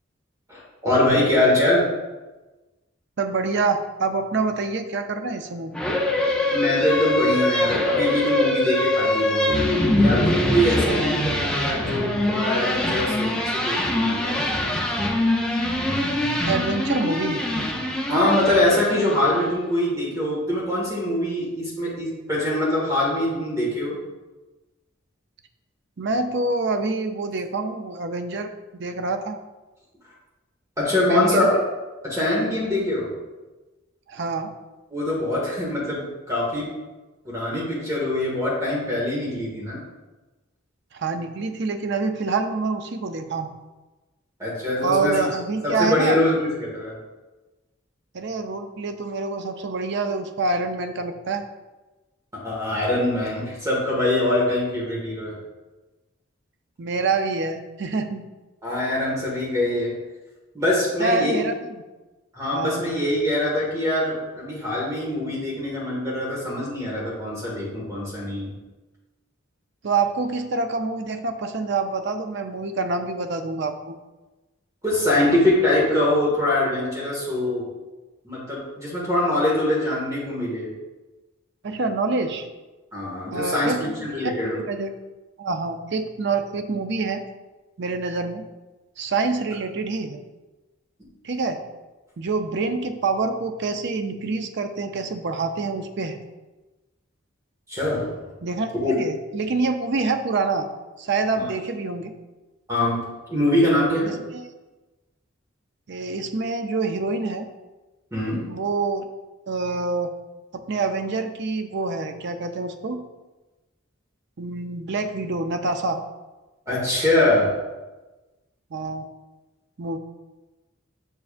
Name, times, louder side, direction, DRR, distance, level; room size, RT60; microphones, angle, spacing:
voice 1, 0.5-1.9 6.5-9.5 9.9-14.5 18.1-24.0 30.8-31.6 32.0-33.1 34.9-36.7 37.3-39.8 44.4-45.3 45.6-46.9 52.4-55.4 58.6-59.9 60.5-61.4 62.3-68.5 74.8-77.7 78.2-80.7 82.9-83.7 84.0-84.6 97.7-98.1 98.8-98.9 101.4-101.5 102.7-103.0 103.3-104.1 108.1-108.4 116.7-117.5, left 1 dB, 15° right, -5 dB, 1.9 m, -23 dB
voice 2, 3.2-5.7 10.7-11.2 16.5-17.4 26.0-29.4 31.1-31.5 34.1-34.5 40.9-43.5 44.8-46.2 48.1-51.5 56.8-58.3 61.0-61.5 62.5-62.8 69.8-73.9 81.6-82.5 83.3-84.9 85.4-87.2 87.8-88.4 89.0-90.2 91.2-91.6 92.2-96.2 98.4-100.7 101.0-102.1 104.1-104.5 105.9-107.5 108.5-109.1 109.5-110.1 110.5-113.0 114.4-116.0 118.7-119.1 119.8-120.0, right 3 dB, 60° right, 7 dB, 0.6 m, -26 dB
sound 1, 5.7-19.4, left 1 dB, 5° left, 0.7 m, -23 dB
7.3 x 5.9 x 2.6 m, 1.1 s
head